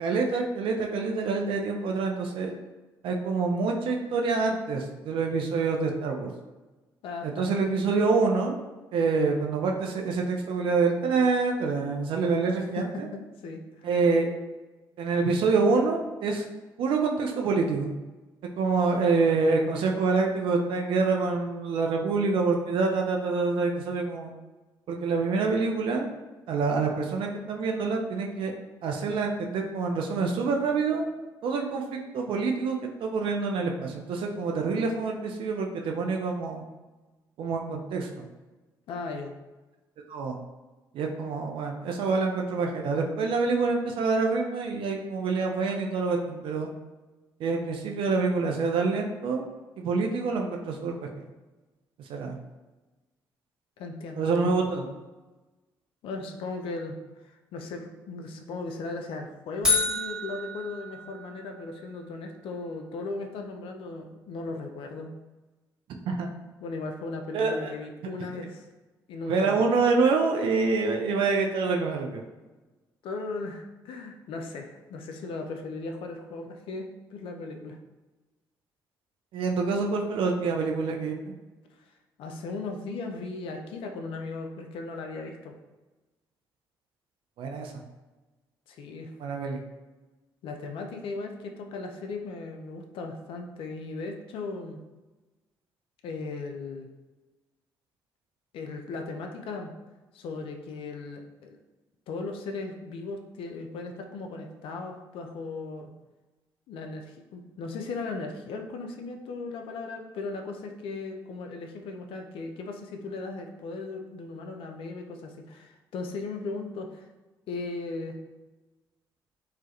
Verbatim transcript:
Caleta, caleta, caleta, caleta de tiempo atrás, entonces hay como mucha historia antes de los episodios de Star Wars. Ah, Entonces el episodio uno, eh, cuando parte ese, ese texto que le da del tarán, tarán, sale la letra gigante, sí. eh, en el episodio uno es puro contexto político. Es como eh, el Consejo Galáctico está en guerra con la República porque ta, ta, ta, ta, ta, ta, que sale como... Porque la primera película, a, la, a las personas que están viéndola, tienen que hacerla entender como en resumen súper rápido todo el conflicto político que está ocurriendo en el espacio. Entonces como terrible como al principio porque te pone como, como en contexto Ah, ya. de todo. Y es como, bueno, esa va la encuentro pajera. Después la película empieza a dar ritmo y hay como peleas buenas y todo lo que pero que al principio de la película sea tan lento y político lo encuentro súper pajero. Esa era. Por Entiendo. eso no me gusta tanto. Bueno, supongo que, el- no sé, supongo que será gracias al juego que lo recuerdo de mejor manera, pero siéndote honesto, todo lo que estás nombrando no lo recuerdo. Bueno, igual fue una película que vi una vez y no Ver a uno de nuevo y, y vaya que todo lo que me arrepió. todo, no sé, no sé si lo preferiría jugar el juego más que ver la película. Y en tu caso, ¿cuál fue la última película que viste? Hace unos días vi a Akira con un amigo porque él no la había visto. Buena esa, Sí, buena peli. la temática igual que toca la serie me, me gusta bastante y de hecho el, el- la temática sobre que el- el- todos los seres vivos tie- pueden estar como conectados bajo la energía, no sé si era la energía o el conocimiento la palabra, pero la cosa es que, como el ejemplo que mostraba, que qué pasa si tú le das el poder de, de un humano a una meme y cosas así. Entonces yo me pregunto, eh,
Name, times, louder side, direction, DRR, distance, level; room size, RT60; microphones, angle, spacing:
voice 1, 0.0-2.5 3.0-6.3 7.2-8.6 8.9-13.1 13.8-14.3 15.0-16.4 16.8-17.9 18.6-24.3 24.9-26.1 26.5-28.5 28.8-31.0 31.4-36.6 37.4-38.3 40.1-40.4 40.9-46.7 47.4-49.5 49.8-51.0 52.1-52.4 54.2-54.9 66.1-66.3 67.3-67.7 69.2-72.2 79.3-81.1 87.4-87.8 89.2-89.6, right 4 dB, 50° right, 2 dB, 0.4 m, -26 dB
voice 2, 7.0-7.5 12.7-12.8 13.1-13.9 38.9-39.3 53.8-54.5 56.0-57.0 57.2-65.1 66.6-68.7 69.1-69.6 73.0-77.8 82.2-85.5 88.7-89.1 90.4-94.8 96.0-96.9 98.5-99.7 100.1-101.6 102.1-105.9 106.7-117.1 117.5-118.1, left 3 dB, 55° left, 4 dB, 0.4 m, -37 dB
sound 1, 59.6-61.8, left 3 dB, 5° right, 0.7 m, -29 dB
2.2 x 2.1 x 2.7 m, 1.2 s
figure-of-eight pair, 45°, 11 cm